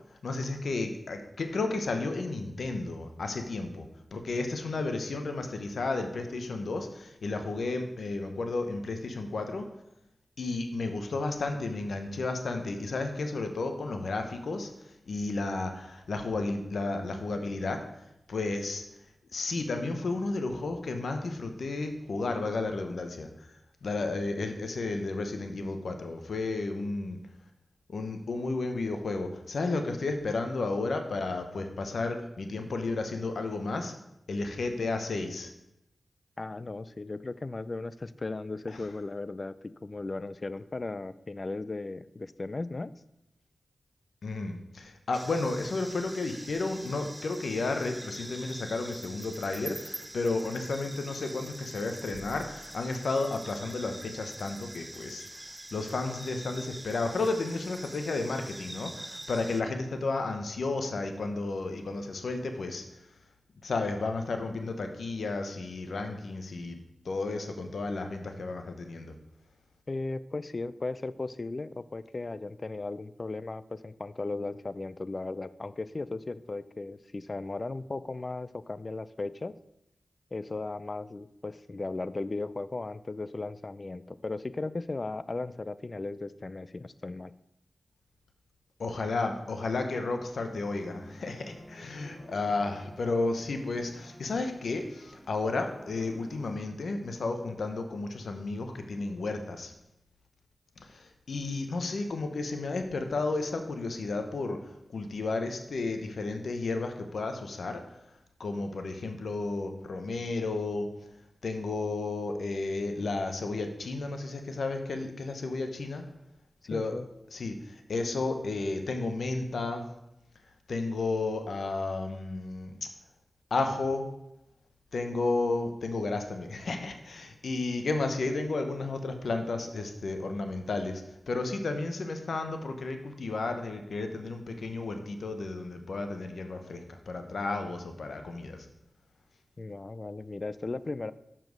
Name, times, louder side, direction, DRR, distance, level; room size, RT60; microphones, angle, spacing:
voice 1, 0.2-9.7 10.4-14.7 15.1-17.8 18.3-18.8 19.3-23.3 23.8-27.2 27.9-33.9 34.3-35.5 44.2-55.2 55.7-62.8 63.6-69.1 88.8-99.7 100.8-104.6 104.9-107.8 108.4-110.9 111.4-116.0 116.7-117.0 117.3-119.9 120.7-122.9 123.5-124.0 124.9-138.7, left 3 dB, 80° left, 6 dB, 1.1 m, -32 dB
voice 2, 36.4-42.9 69.9-79.6 80.3-87.3 116.7-117.1 139.6-141.1, left 3 dB, 40° left, 16 dB, 0.4 m, -36 dB
sound 1, 45.1-59.6, right 1 dB, 20° right, 0.5 m, -45 dB
sound 2, 90.5-96.5, left 1 dB, ahead, 2.0 m, -51 dB
7.1 x 5.9 x 6.4 m, 0.84 s
wide cardioid pair, 65°, 0 cm